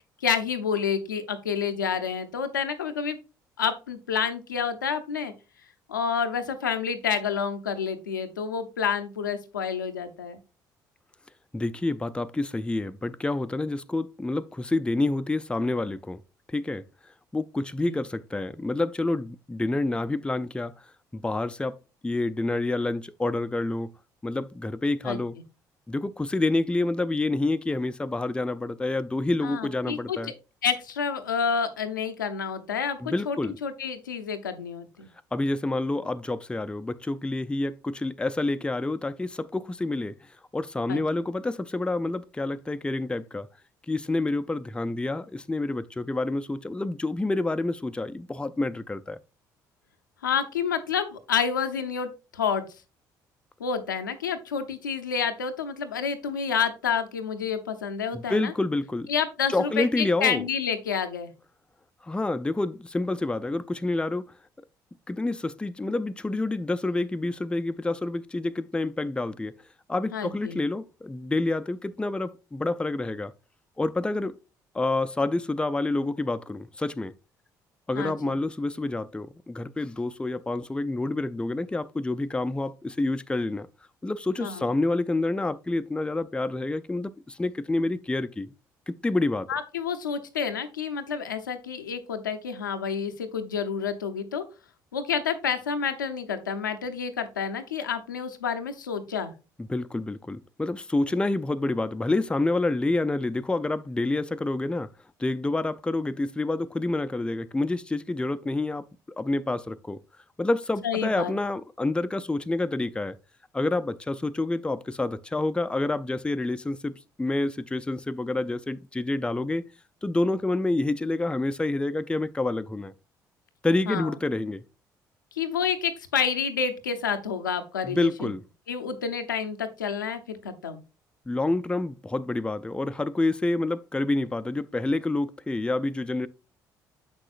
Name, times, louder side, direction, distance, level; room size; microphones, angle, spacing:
voice 1, 0.2-3.2 3.6-5.3 5.9-10.4 17.9-18.0 25.0-25.2 29.4-30.2 30.6-35.1 40.9-41.0 50.2-52.6 53.6-58.5 59.1-61.3 70.1-70.6 77.9-78.4 84.4-84.6 89.5-94.4 94.9-99.3 110.8-111.3 123.9-124.1 125.3-128.3 128.7-130.8, left 6 dB, 90° left, 0.6 m, -29 dB
voice 2, 11.5-16.2 16.5-16.8 17.3-20.7 21.1-21.8 22.0-23.9 24.2-25.3 25.9-30.3 33.0-33.6 35.3-40.1 40.5-43.5 43.9-49.2 58.1-59.1 59.5-60.4 62.0-64.3 65.1-69.5 69.9-73.3 73.8-74.4 74.7-77.1 77.9-83.7 84.0-88.5 88.9-89.5 99.6-104.9 105.2-108.9 109.2-110.0 110.4-113.2 113.5-119.7 120.0-122.9 123.6-124.6 127.8-128.4 131.3-136.3, left 2 dB, 10° left, 0.4 m, -28 dB
7.5 x 6.2 x 2.4 m
hypercardioid pair, 50°, 10 cm